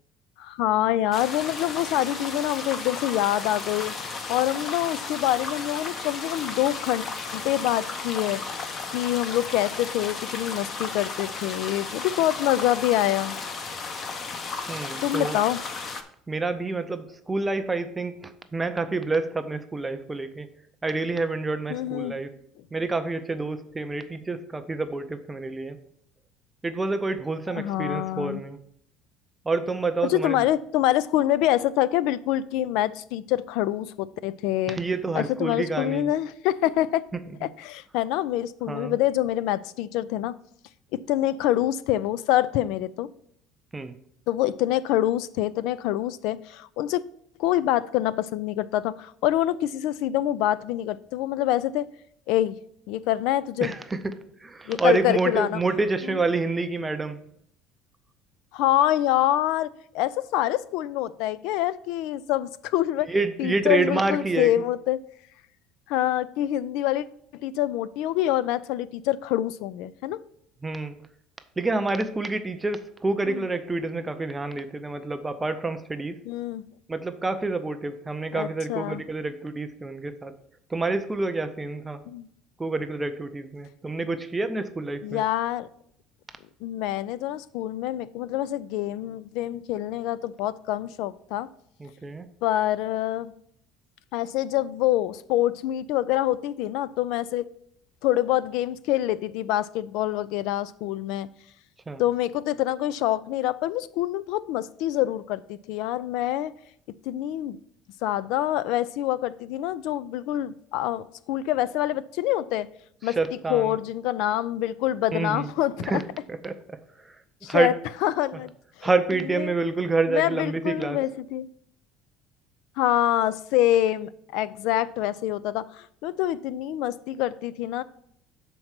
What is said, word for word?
हाँ यार, वो मतलब वो सारी चीज़ें ना हमको एकदम से याद आ गई। और हम ना उसके बारे में हम लोगों ने कम से कम दो घंटे बात की है कि हम लोग कैसे थे, कितनी मस्ती करते थे। मुझे बहुत मज़ा भी आया। हम्म, तुम तो बताओ। मेरा भी मतलब स्कूल लाइफ, आई थिंक मैं काफ़ी ब्लेस्ड था अपने स्कूल लाइफ को लेके। I really have enjoyed my hmm school hmm. Life. मेरे काफ़ी अच्छे दोस्त थे, मेरे टीचर्स काफ़ी सपोर्टिव थे मेरे लिए। It was a quite wholesome experience for हाँ। मी। और तुम बताओ अच्छा, तुम्हारे। तुम्हारे तुम्हारे स्कूल में भी ऐसा था क्या बिल्कुल कि मैथ्स टीचर खड़ूस होते थे? ये तो हर ऐसा स्कूल तुम्हारे की स्कूल में कहानी। ना है ना? मेरे स्कूल में भी हाँ। पता है, जो मेरे मैथ्स टीचर थे ना, इतने खड़ूस थे। वो सर थे मेरे तो हम्म। तो वो इतने खड़ूस थे, इतने खड़ूस थे। उनसे कोई बात करना पसंद नहीं करता था। और वो ना किसी से सीधा मुंह बात भी नहीं करते थे। वो मतलब ऐसे थे, ए ये करना है तुझे, ये और कल एक करके मोटे लाना। मोटे चश्मे वाली हिंदी की मैडम। हाँ यार, ऐसा सारे स्कूल में होता है क्या यार कि सब स्कूल में ये ये टीचर्स ट्रेडमार्क बिल्कुल ही है। सेम होते हैं? हाँ, कि हिंदी वाली टीचर मोटी होगी और मैथ्स वाली टीचर खड़ूस होंगे, है ना? हम्म। लेकिन हमारे स्कूल के टीचर्स को करिकुलर एक्टिविटीज़ में काफ़ी ध्यान देते थे, मतलब अपार्ट फ्रॉम स्टडीज़। हम्म। मतलब काफ़ी सपोर्टिव थे, हमने काफ़ी सारी अच्छा। को करिकुलर एक्टिविटीज़ की उनके साथ। तुम्हारे स्कूल का क्या सीन था को करिकुलर एक्टिविटीज़ में? तुमने कुछ किया अपने स्कूल लाइफ में? यार, मैंने तो ना स्कूल में, मेरे को मतलब ऐसे गेम वेम खेलने का तो बहुत कम शौक था। ओके। पर अ, ऐसे जब वो स्पोर्ट्स मीट वगैरह होती थी ना, तो मैं ऐसे थोड़े बहुत गेम्स खेल लेती थी, बास्केटबॉल वगैरह स्कूल में। अच्छा। तो मेरे को तो इतना कोई शौक नहीं रहा, पर मैं स्कूल में बहुत मस्ती जरूर करती थी यार। मैं इतनी ज्यादा वैसी हुआ करती थी ना, जो बिल्कुल आ, स्कूल के वैसे वाले बच्चे नहीं होते, शैतान। मस्तीखोर, जिनका नाम बिल्कुल हम्म बदनाम होता है। हम्म। हर शैतान। हर पीटीएम में बिल्कुल घर मैं जाके लंबी सी बिल्कुल क्लास। वैसी थी। हाँ, सेम एग्जैक्ट वैसे ही होता था। मैं तो इतनी मस्ती करती थी ना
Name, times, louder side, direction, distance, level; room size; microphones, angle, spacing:
voice 1, 0.4-7.0 7.3-8.7 8.9-13.4 15.0-15.6 21.7-22.2 27.6-28.4 30.0-34.8 35.1-37.0 37.4-40.4 40.9-43.1 44.3-47.0 47.4-51.9 52.3-52.6 52.9-53.7 54.7-55.6 56.0-56.2 58.5-65.0 65.9-67.1 67.3-70.2 73.3-73.5 76.3-76.6 78.3-79.0 82.1-82.3 85.0-85.7 86.6-91.5 92.4-93.3 94.1-97.5 98.0-101.3 102.0-106.5 107.1-107.6 108.0-112.7 113.0-113.2 113.5-116.0 117.4-117.7 118.0-118.5 118.8-119.5 120.1-121.5 122.8-127.8, left 13 dB, 70° left, 0.4 m, -26 dB
sound 1, 1.1-16.0, left 4 dB, 30° left, 0.7 m, -34 dB
voice 2, 14.7-15.4 16.3-20.5 20.8-22.3 22.7-25.8 26.6-28.6 29.5-30.4 34.7-36.1 38.7-38.9 43.7-44.0 53.6-54.1 54.4-57.3 63.1-64.5 70.6-71.1 71.6-76.2 76.9-80.4 80.7-82.0 82.6-85.2 91.8-92.3 101.9-102.0 113.0-113.8 115.1-115.5 115.8-116.0 116.3-116.8 117.5-117.7 118.8-121.0, right 3 dB, 10° right, 0.5 m, -28 dB
6.4 x 4.6 x 5.8 m
cardioid pair, 155°, 0 cm